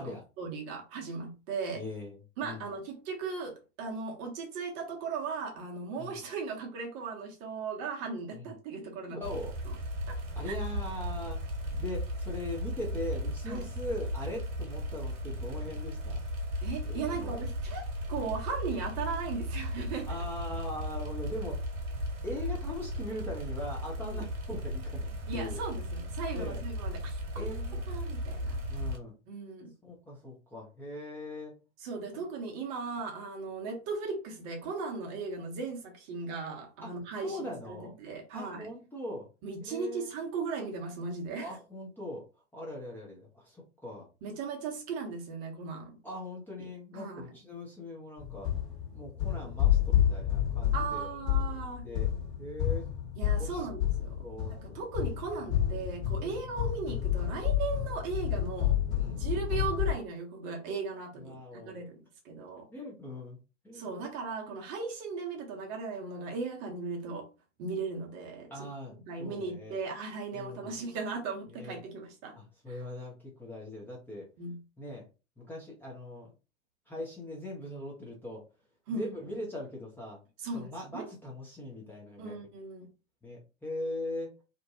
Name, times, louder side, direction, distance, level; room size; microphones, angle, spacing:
voice 1, 0.0-1.8 2.4-9.2 9.7-9.8 10.1-10.2 10.5-10.6 13.5-13.7 16.6-20.2 24.0-24.3 25.3-27.5 27.9-28.6 29.3-29.7 31.8-38.7 39.4-41.5 44.2-45.9 46.6-46.7 46.9-47.3 50.7-51.9 53.2-54.2 54.5-58.8 59.1-62.0 62.2-62.7 63.7-67.3 67.6-68.7 69.1-72.4 72.7-72.8 74.4-74.6 78.9-79.1 80.4-81.1 82.2-82.9, right 4 dB, 35° right, 0.8 m, -37 dB
voice 2, 1.7-2.7 6.0-6.2 8.3-8.5 9.1-9.6 10.4-11.4 11.7-16.2 16.9-17.4 20.1-21.6 22.2-25.6 26.3-26.6 27.4-27.8 28.7-29.2 29.8-31.5 32.1-32.2 36.8-36.9 37.2-38.0 38.3-39.3 39.6-40.1 41.4-42.2 42.5-44.1 46.0-48.5 48.9-51.1 51.8-52.1 52.4-52.8 53.4-53.7 54.2-54.8 56.2-56.4 59.0-59.2 61.1-61.8 62.7-63.4 63.6-64.0 68.5-69.8 70.3-70.8 71.5-71.8 72.4-74.3 74.8-75.1 75.4-76.3 76.9-78.4 78.9-80.2 80.5-82.4 83.2-84.3, left 1 dB, 5° left, 0.6 m, -41 dB
sound 1, 9.2-29.0, equal, 65° right, 1.1 m, -36 dB
sound 2, 48.2-59.9, left 11 dB, 35° left, 1.2 m, -30 dB
2.6 x 2.2 x 2.6 m
figure-of-eight pair, 95°, 39 cm